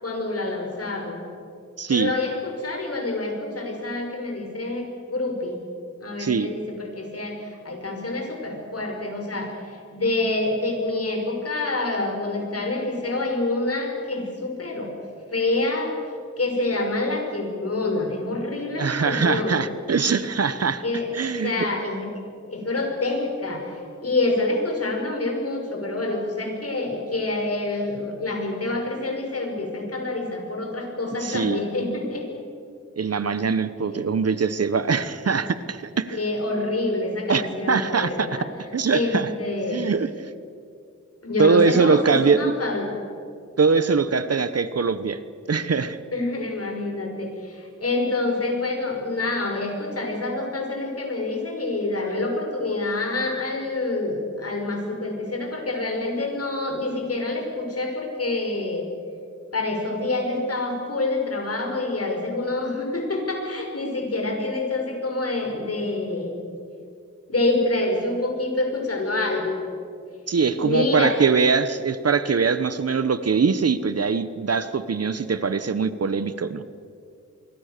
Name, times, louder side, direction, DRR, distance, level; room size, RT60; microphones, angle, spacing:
voice 1, 0.0-1.2 1.9-5.6 6.0-14.9 15.3-15.9 16.4-19.6 20.8-22.1 22.5-32.3 33.9-34.0 36.1-38.5 38.9-39.8 41.2-42.9 46.1-58.9 59.5-66.3 67.3-69.6 70.5-71.1, left 2 dB, 50° left, 2 dB, 6.1 m, -27 dB
voice 2, 1.8-2.1 6.2-6.5 18.8-20.8 21.1-21.7 31.2-31.6 33.0-36.2 37.3-38.4 38.7-39.3 39.7-40.1 41.4-42.5 43.6-45.2 45.5-46.0 70.3-76.6, right 5 dB, 55° right, 13 dB, 1.1 m, -22 dB
25.0 x 24.0 x 6.8 m, 2.3 s
cardioid pair, 65°, 30 cm